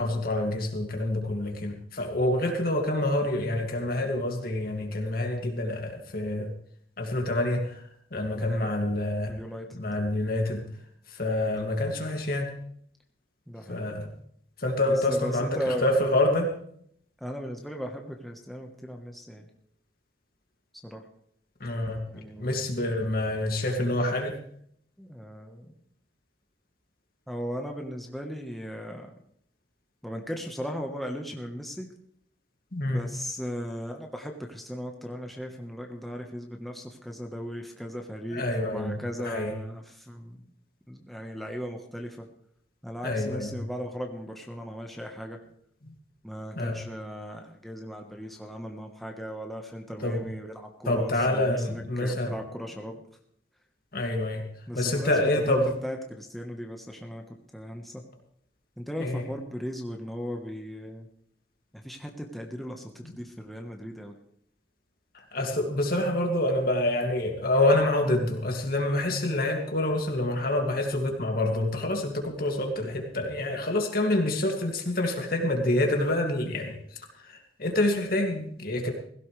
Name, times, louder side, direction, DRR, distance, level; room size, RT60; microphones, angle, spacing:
voice 1, 0.0-6.5 7.0-7.8 8.1-9.3 9.8-10.6 11.1-12.5 13.7-14.1 14.6-16.5 21.6-24.4 32.7-33.0 38.3-39.0 39.2-39.5 43.0-43.5 45.8-45.9 46.6-46.8 50.0-50.2 50.9-52.3 53.9-54.4 54.7-55.7 59.0-59.2 65.3-76.8 77.3-78.9, left 1 dB, 55° left, 2 dB, 2.3 m, -27 dB
voice 2, 8.3-8.7 9.3-9.7 11.6-11.9 13.5-13.9 14.9-15.9 17.2-19.5 20.8-21.0 22.1-22.6 25.0-25.7 27.3-29.1 30.0-31.9 32.8-40.5 40.9-42.3 42.8-45.4 46.2-53.0 54.7-55.6 55.8-58.0 58.8-61.1 61.7-64.1 74.7-74.9 76.6-76.7, equal, ahead, 2 dB, 1.2 m, -37 dB
16.5 x 16.0 x 3.3 m, 0.66 s
head